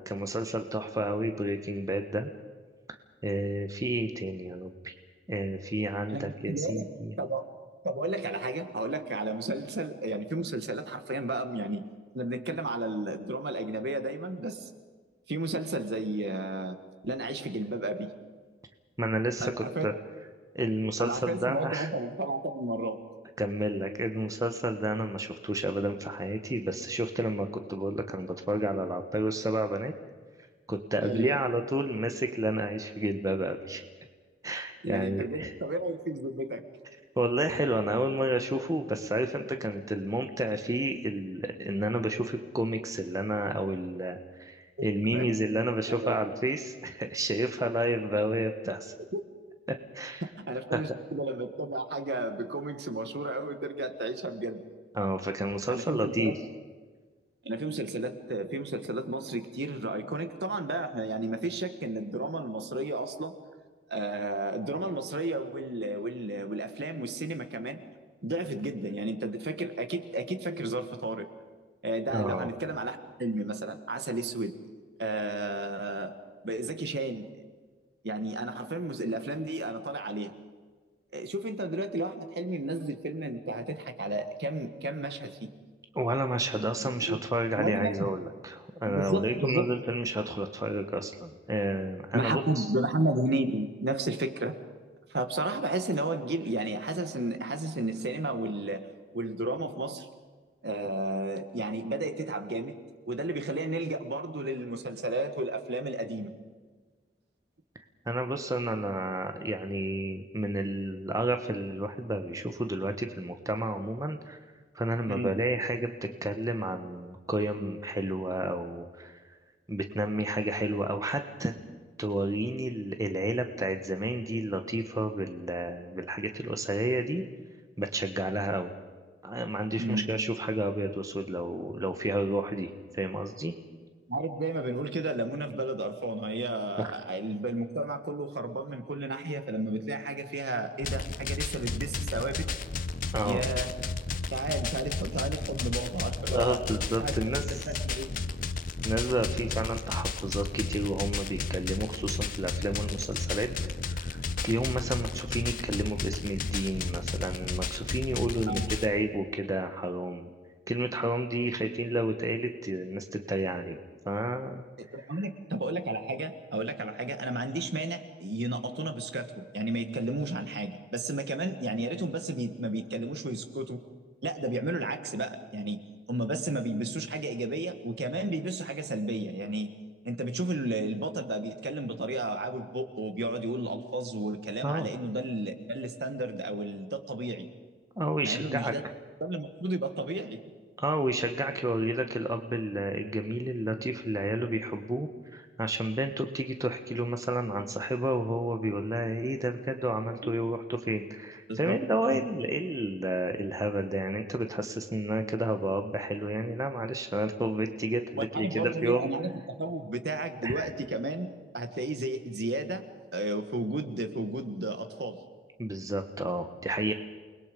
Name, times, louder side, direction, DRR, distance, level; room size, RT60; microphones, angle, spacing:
voice 1, 0.1-2.3 3.2-4.9 5.3-7.1 19.0-19.9 20.5-21.9 23.4-29.9 30.7-33.8 34.4-35.5 37.2-48.9 49.9-50.2 54.9-56.3 72.1-72.5 85.9-92.6 107.7-114.4 114.7-115.9 116.2-119.2 119.7-121.5 122.0-127.2 127.8-128.7 129.2-133.5 136.8-136.9 143.1-143.4 146.3-147.4 148.8-153.5 153.8-160.3 160.7-163.8 164.0-164.6 184.6-184.9 188.0-188.7 190.8-209.1 210.4-210.7 215.6-216.9, right 1 dB, 20° right, 7 dB, 1.2 m, -31 dB
voice 2, 6.1-6.8 7.2-7.4 7.8-11.8 12.1-14.7 15.3-16.8 17.0-18.1 19.4-19.9 21.0-23.0 31.0-31.4 34.8-36.6 45.1-45.3 45.9-46.2 49.1-49.2 50.5-54.6 55.7-56.3 57.4-63.3 63.9-67.8 68.2-71.3 71.8-74.5 75.0-76.1 76.4-77.3 78.0-80.3 81.1-85.5 86.8-87.2 87.6-88.1 88.8-89.7 92.1-94.5 95.1-98.9 99.1-100.1 100.6-102.7 103.1-106.3 115.1-115.3 129.8-130.0 134.1-142.5 143.2-143.7 144.3-146.6 147.0-147.1 147.6-148.1 158.5-158.7 164.8-173.8 174.2-175.8 176.1-179.7 180.0-187.5 188.2-188.8 189.2-190.4 200.1-200.4 201.5-201.8 202.1-202.2 208.2-211.3 211.5-212.8 213.1-215.2, right 2 dB, 65° right, 10 dB, 1.6 m, -32 dB
sound 1, 140.8-158.9, left 4 dB, 50° left, 0.8 m, -33 dB
28.5 x 21.0 x 5.3 m, 1.4 s
head